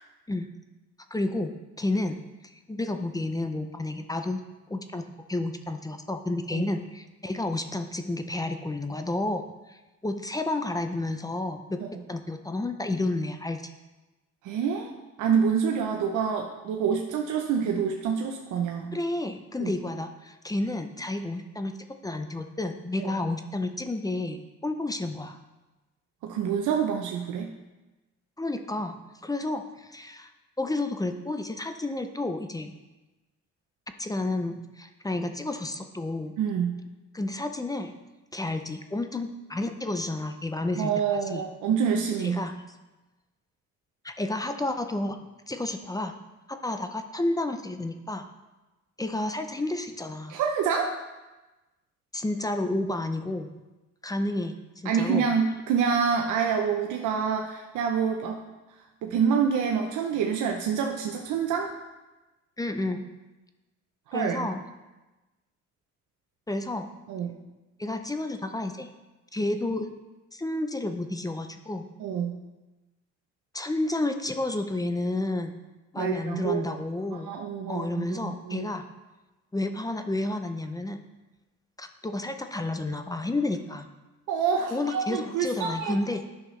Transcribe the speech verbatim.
응. 아 그리고 걔는 우리가 보기에는 뭐 만약에 나도 오십 장 찍고 걔도 오십 장 찍었어. 근데 걔는 내가 오십 장 찍은 게 배알이 꼴리는 거야. 너 옷 세 번 갈아입으면서 몇백 어. 장 찍었잖아. 혼자 이러는 애야. 알지? 에? 아니, 뭔 소리야. 너가, 너가 오십 장 찍었으면 걔도 오십 장 찍었을 거 아니야. 그래. 근데 어, 이거야, 나. 걔는 자기가 오십 장을 찍었든 안 찍었든 내가 어. 오십 장을 찍은 게 꼴 보기 싫은 거야. 아, 그럼 뭔 사고방식이 그래? 그러니까. 그래서 거기서도 그랬고, 이제 사진을 또 이제 같이 가는 그랑이가 찍어줬어, 또. 응. 근데 사진을 걔 알지? 엄청 많이 찍어주잖아. 걔 마음에 들 때까지. 어, 엄청 근데 열심히. 애가, 애가 하도 하도 찍어주다가 하다 하다가 천장을 찍게 되니까 애가 살짝 힘들 수 있잖아. 천장? 진짜로 오버 아니고 가능해, 아니, 진짜로. 그냥, 그냥, 아예 뭐, 우리가, 야, 뭐, 막, 뭐, 백만 개, 막, 천 개, 이런 식으로, 진짜로, 진짜 천장? 응, 응. 그래서, 헐. 그래서 어, 애가 찍어주다가 이제 걔도 승질을 못 이겨가지고 어. 천장을 찍어줘도 얘는 마음에 안 들어 말리라고? 아, 한다고. 어, 어, 어, 이러면서 걔가 왜 화나, 왜 화났냐면은 각도가 살짝 달라졌나 봐. 힘드니까. 어, 어, 나 어, 계속 찍어달라. 근데 불쌍해.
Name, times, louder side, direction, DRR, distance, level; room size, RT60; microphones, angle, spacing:
voice 1, 1.1-1.5 1.8-2.2 2.7-4.4 4.7-11.8 12.1-13.7 18.9-21.7 22.0-25.4 28.4-29.0 29.2-30.3 30.6-32.7 34.0-36.3 37.1-37.9 38.3-40.9 41.3-41.4 42.2-42.5 44.0-46.2 46.5-48.3 49.0-50.4 52.1-53.5 54.0-55.3 62.6-63.1 64.1-64.6 66.5-66.9 67.8-68.9 69.3-69.9 70.3-71.9 73.5-75.5 75.9-77.3 77.7-78.8 79.5-81.0 81.8-83.9 84.7-86.2, left 2 dB, 10° left, 7 dB, 0.6 m, -31 dB
voice 2, 14.4-14.9 15.2-19.0 19.6-19.7 23.0-23.1 26.2-27.5 36.4-36.8 40.8-42.4 50.3-51.0 54.8-58.4 59.0-61.7 64.1-64.5 67.1-67.4 72.0-72.4 76.0-76.8 77.2-78.7 84.3-86.0, right 6 dB, 85° right, 1 dB, 0.7 m, -27 dB
10.5 x 5.7 x 3.2 m, 1.1 s
cardioid pair, 90°, 30 cm